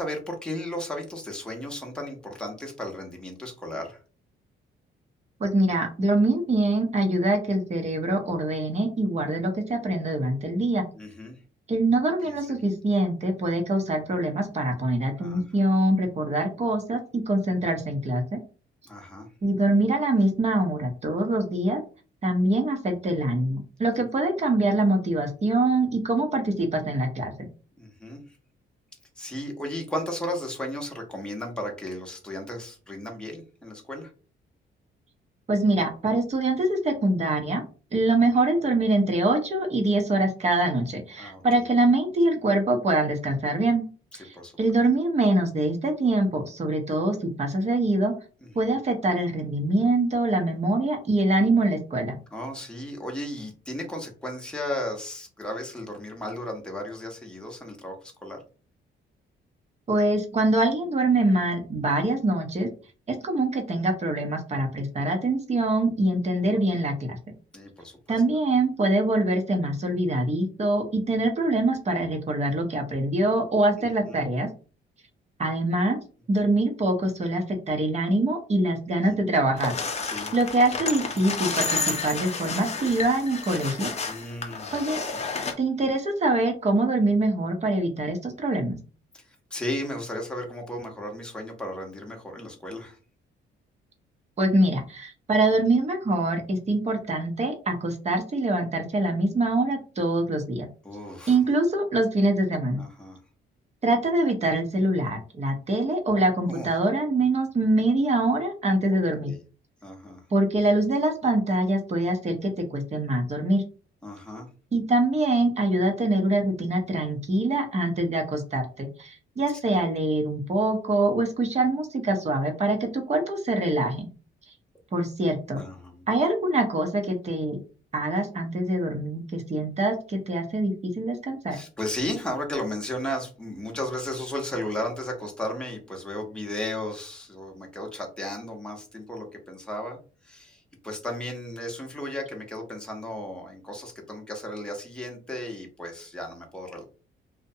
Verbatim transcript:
saber por qué los hábitos de sueño son tan importantes para el rendimiento escolar. Pues mira, dormir bien ayuda a que el cerebro ordene y guarde lo que se aprende durante el día. Ujú, El no dormir lo sí. suficiente puede causar problemas para poner Ah, atención, recordar cosas y concentrarse en clase. ajá. Y dormir a la misma hora todos los días también afecta el ánimo, lo que puede cambiar la motivación y cómo participas en la clase. Ujú. Sí, oye, ¿y cuántas horas de sueño se recomiendan para que los estudiantes rindan bien en la escuela? Pues mira, para estudiantes de secundaria, lo mejor es dormir entre ocho y diez horas cada noche, Ah, para que okey. la mente y el cuerpo puedan descansar bien. Sí, por El supuesto. dormir menos de este tiempo, sobre todo si pasa seguido, puede Ujú. afectar el rendimiento, la memoria y el ánimo en la escuela. Oh, sí. Oye, ¿y tiene consecuencias graves el dormir mal durante varios días seguidos en el trabajo escolar? Pues cuando alguien duerme mal varias noches, es común que tenga problemas para prestar atención y entender bien la clase. Sí, por supuesto. También puede volverse más olvidadizo y tener problemas para recordar lo que aprendió o hacer las Ujú. tareas. Además, dormir poco suele afectar el ánimo y las ganas de trabajar, lo que hace difícil participar de forma activa en el colegio. Mm. Oye, ¿te interesa saber cómo dormir mejor para evitar estos problemas? Sí, me gustaría saber cómo puedo mejorar mi sueño para rendir mejor en la escuela. Pues mira, para dormir mejor es importante acostarse y levantarse a la misma hora todos los días, Uf, incluso los fines de semana. ajá. Trata de evitar el celular, la tele o la Oh, computadora al menos media hora antes de dormir, okey. Ajá, porque la luz de las pantallas puede hacer que te cueste más dormir. ajá. Y también ayuda a tener una rutina tranquila antes de acostarte, ya Sí. sea leer un poco o escuchar música suave para que tu cuerpo se relaje. Por cierto, Ajá. ¿hay alguna cosa que te hagas antes de dormir que sientas que te hace difícil descansar? Pues sí, ahora que lo mencionas, muchas veces uso el celular antes de acostarme y, pues, veo videos, o me quedo chateando más tiempo de lo que pensaba. Y, pues, también eso influye a que me quedo pensando en cosas que tengo que hacer el día siguiente y, pues, ya no me puedo relajar.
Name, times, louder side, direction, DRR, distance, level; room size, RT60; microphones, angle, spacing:
voice 1, 0.0-4.0 10.9-11.4 12.2-12.6 15.2-15.4 18.9-19.3 20.2-20.3 27.8-28.2 29.2-34.1 41.2-41.7 44.3-44.5 48.4-48.8 52.3-58.4 66.4-66.6 67.5-68.2 74.0-74.2 79.0-79.2 80.0-80.3 84.0-85.0 89.1-89.2 89.5-93.0 100.8-101.4 102.8-103.2 106.5-106.7 108.9-109.0 109.2-109.4 109.8-110.2 114.0-114.5 119.7-119.8 125.6-126.1 131.5-140.0 140.2-146.8, left 1 dB, 5° left, 0 dB, 0.8 m, -35 dB
voice 2, 5.4-10.8 11.7-18.4 19.4-21.8 22.2-27.5 35.5-37.6 37.9-43.8 44.1-48.1 48.6-52.2 59.9-62.7 63.1-67.2 68.1-74.5 75.4-76.0 76.3-79.8 80.3-83.9 84.7-85.0 85.6-88.8 94.4-100.7 101.3-102.8 103.8-109.3 110.3-113.6 114.7-124.1 124.9-125.6 126.1-127.6 127.9-131.6, right 2 dB, 35° right, 5 dB, 0.7 m, -24 dB
sound 1, 79.6-85.5, left 4 dB, 35° left, 0.5 m, -31 dB
2.5 x 2.1 x 2.6 m, 0.37 s
cardioid pair, 90°, 20 cm